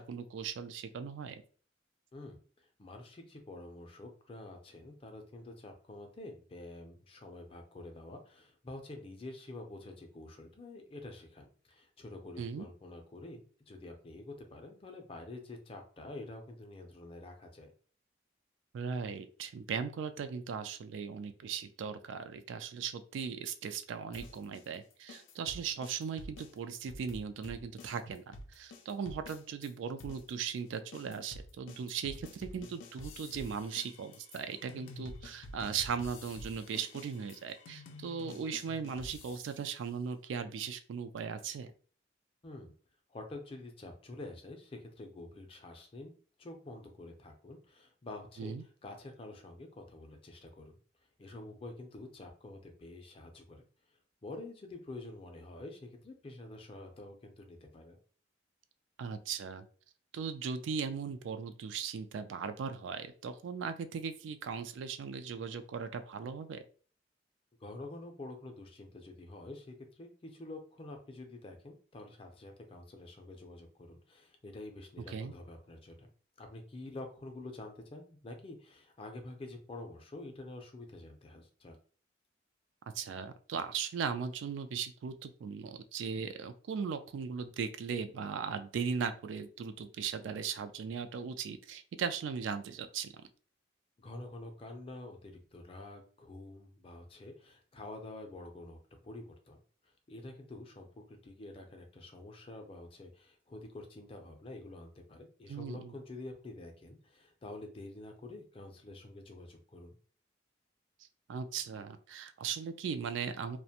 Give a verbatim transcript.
কোনো কৌশল শেখানো হয়? হুম, মানসিক যে পরামর্শকরা আছেন তারা কিন্তু চাপ কমাতে ব্যায়াম, সময় ভাগ করে দেওয়া বা হচ্ছে নিজের সীমা বোঝার যে কৌশলটা এটা শেখান। ছোট হুম। পরিকল্পনা করে যদি আপনি এগোতে পারেন তাহলে বাইরের যে চাপটা এটাও কিন্তু নিয়ন্ত্রণে রাখা যায়। রাইট। ব্যায়াম করাটা কিন্তু আসলেই অনেক বেশি দরকার। এটা আসলে সত্যিই স্ট্রেসটা অনেক কমায় দেয়। তো আসলে সবসময় কিন্তু পরিস্থিতি নিয়ন্ত্রণে কিন্তু থাকে না। তখন হঠাৎ যদি বড় কোনো দুশ্চিন্তা চলে আসে, তো দু সেই ক্ষেত্রে কিন্তু দ্রুত যে মানসিক অবস্থা, এটা কিন্তু আ সামলানোর জন্য বেশ কঠিন হয়ে যায়। তো ওই সময় মানসিক অবস্থাটা সামলানোর কি আর বিশেষ কোনো উপায় আছে? হুম, হঠাৎ যদি চাপ চলে আসে সেক্ষেত্রে গভীর শ্বাস নিন, চোখ বন্ধ করে থাকুন বা হচ্ছে হুম। কাছের কারো সঙ্গে কথা বলার চেষ্টা করুন। এসব উপায় কিন্তু চাপ কমাতে বেশ সাহায্য করে। পরে যদি প্রয়োজন মনে হয় সেক্ষেত্রে পেশাদার সহায়তাও কিন্তু নিতে পারেন। আচ্ছা। তো যদি এমন বড় দুশ্চিন্তা বারবার হয়, তখন আগে থেকে কি কাউন্সিলের সঙ্গে যোগাযোগ করাটা ভালো হবে? ঘন ঘন বড় কোনো দুশ্চিন্তা যদি হয় সেক্ষেত্রে কিছু লক্ষণ আপনি যদি দেখেন তাহলে সাথে সাথে কাউন্সিলের সঙ্গে যোগাযোগ করুন। এটাই বেশ ওকে। নিরাপদ হবে আপনার জন্য। আপনি কি লক্ষণগুলো জানতে চান নাকি আগেভাগে যে পরামর্শ এটা নেওয়ার সুবিধা জানতে হাস- চান? আচ্ছা, তো আসলে আমার জন্য বেশি গুরুত্বপূর্ণ যে কোন লক্ষণগুলো দেখলে বা আর দেরি না করে দ্রুত পেশাদারের সাহায্য নেওয়াটা উচিত, এটা আসলে আমি জানতে চাচ্ছিলাম। ঘন ঘন কান্না, অতিরিক্ত রাগ, ঘুম বা হচ্ছে খাওয়া দাওয়ায় বড় কোনো একটা পরিবর্তন, এটা কিন্তু সম্পর্ক টিকিয়ে রাখার একটা সমস্যা বা হচ্ছে ক্ষতিকর চিন্তা ভাবনা এগুলো আনতে পারে। এসব হুম। লক্ষণ যদি আপনি দেখেন তাহলে দেরি না করে কাউন্সিলের সঙ্গে যোগাযোগ করুন। আচ্ছা। আসলে কি মানে আমার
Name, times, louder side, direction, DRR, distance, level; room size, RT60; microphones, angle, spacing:
voice 1, 0.0-1.4 12.4-12.7 18.7-41.7 48.4-48.6 59.0-59.7 60.1-66.6 75.1-75.3 82.9-93.1 105.5-105.9 111.3-113.6, right 6 dB, 75° right, 9 dB, 0.3 m, -38 dB
voice 2, 2.1-17.7 42.4-42.7 43.1-46.1 46.4-50.8 51.2-53.6 54.2-58.0 67.6-76.1 76.4-81.8 94.0-98.8 99.0-99.6 99.8-110.0, left 2 dB, 30° left, 4 dB, 0.4 m, -48 dB
sound 1, 24.1-29.7 30.0-39.7, left 2 dB, 90° left, 0.4 m, -49 dB
2.4 x 2.1 x 2.7 m, 0.43 s
head